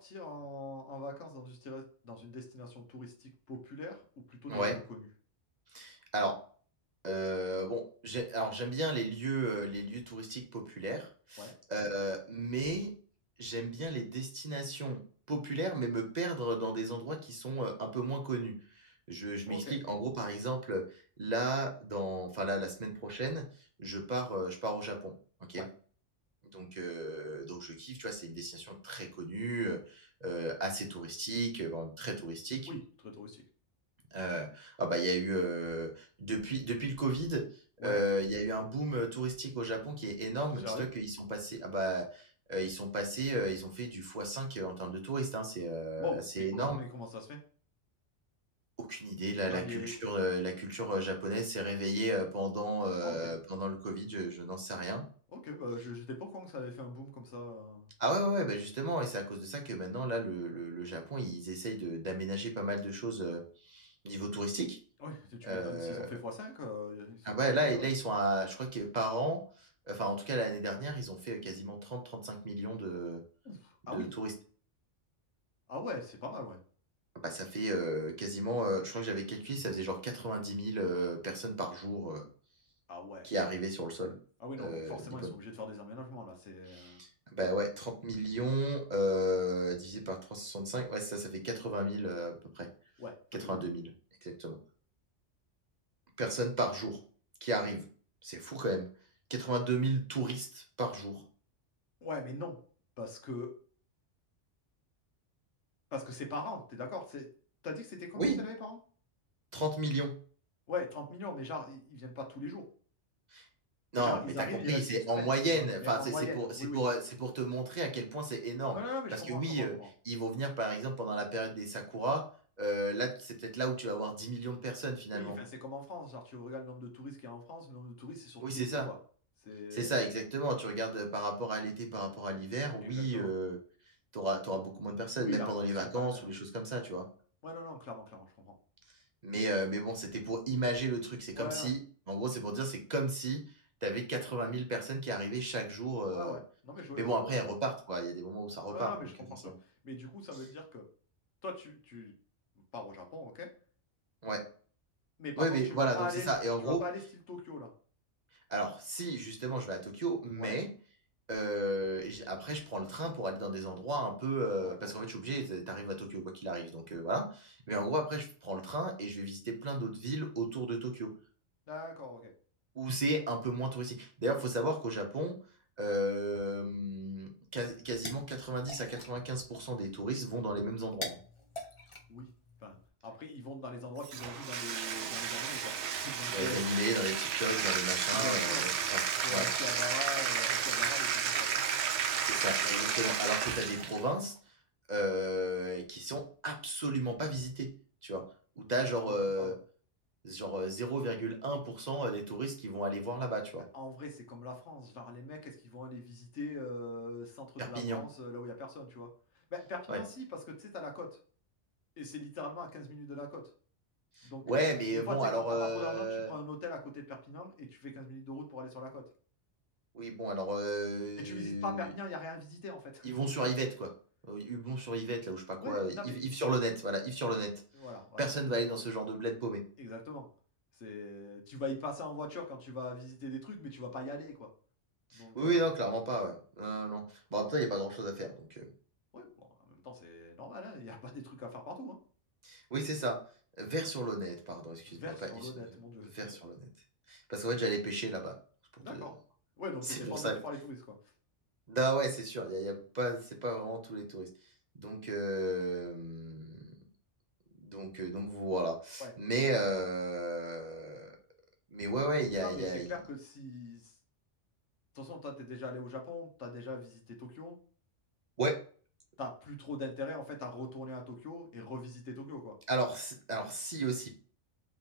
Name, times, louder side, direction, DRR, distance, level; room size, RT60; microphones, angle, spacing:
voice 1, 0.0-5.1 11.4-11.5 19.5-19.8 25.5-25.7 32.7-33.4 37.8-38.0 40.6-40.9 46.0-47.4 49.5-49.9 53.0-53.3 55.3-57.9 65.0-67.9 73.4-74.1 75.7-76.6 82.9-83.3 84.4-87.0 93.0-93.6 102.0-102.6 103.0-103.5 105.9-107.3 107.6-108.8 110.7-112.7 114.0-116.8 118.7-119.9 125.1-129.0 129.4-129.9 132.8-133.3 135.2-136.3 137.4-138.5 141.3-141.7 146.1-147.6 148.7-150.9 151.4-152.1 152.7-153.5 155.2-156.3 156.6-157.7 160.4-160.6 164.6-164.9 171.7-172.3 182.1-182.3 182.6-182.8 183.0-186.6 188.1-188.6 189.2-191.6 192.5-193.0 199.0-199.6 203.7-209.1 209.5-211.2 212.0-213.4 214.2-219.0 221.2-223.5 225.6-226.2 227.7-228.8 229.8-230.3 230.7-234.5 235.1-235.6 239.1-242.0 244.9-246.1 248.8-249.1 249.6-251.0 259.0-259.1 262.4-263.9 264.9-267.6 269.2-272.6, left 2 dB, 75° left, 3 dB, 1.3 m, -42 dB
voice 2, 5.7-6.4 7.0-12.9 13.4-15.0 15.3-23.5 23.8-25.1 25.5-25.7 26.4-32.7 34.1-37.5 37.8-46.8 48.8-55.1 58.0-64.8 65.4-66.1 67.2-73.2 73.9-74.3 77.2-82.3 83.2-84.1 84.6-85.3 86.7-92.7 93.3-93.9 94.2-94.6 96.2-97.0 97.4-97.9 98.2-98.9 99.3-101.2 108.2-108.4 109.5-110.1 113.3-113.5 113.9-118.8 119.1-119.7 120.0-122.2 122.6-125.4 128.4-128.9 129.7-133.6 134.1-137.1 139.2-141.8 142.1-143.4 143.8-146.4 146.9-149.1 149.4-149.5 154.2-154.4 155.4-156.8 158.5-160.7 161.3-171.1 172.8-175.4 175.8-181.2 186.3-189.0 189.3-189.5 192.2-194.4 194.9-197.7 198.0-198.3 198.6-199.5 200.2-203.7 207.6-208.0 209.9-210.0 214.1-216.3 219.9-221.9 223.0-223.9 224.2-227.6 228.2-229.7 235.1-238.7 242.4-243.2 243.6-245.3 246.1-246.7 247.1-248.4 248.9-249.0 249.8-250.4 251.7-254.3 254.7-256.8 257.6-261.1 261.7-262.9 268.4-268.6 272.7-274.1, right 1 dB, 45° right, 2 dB, 0.7 m, -34 dB
sound 1, 177.6-182.9, left 1 dB, 30° left, 0.7 m, -47 dB
Bathtub (filling or washing), 184.0-194.1, right 8 dB, 80° right, 0.9 m, -32 dB
3.7 x 3.0 x 4.2 m, 0.42 s
omnidirectional pair, 1.2 m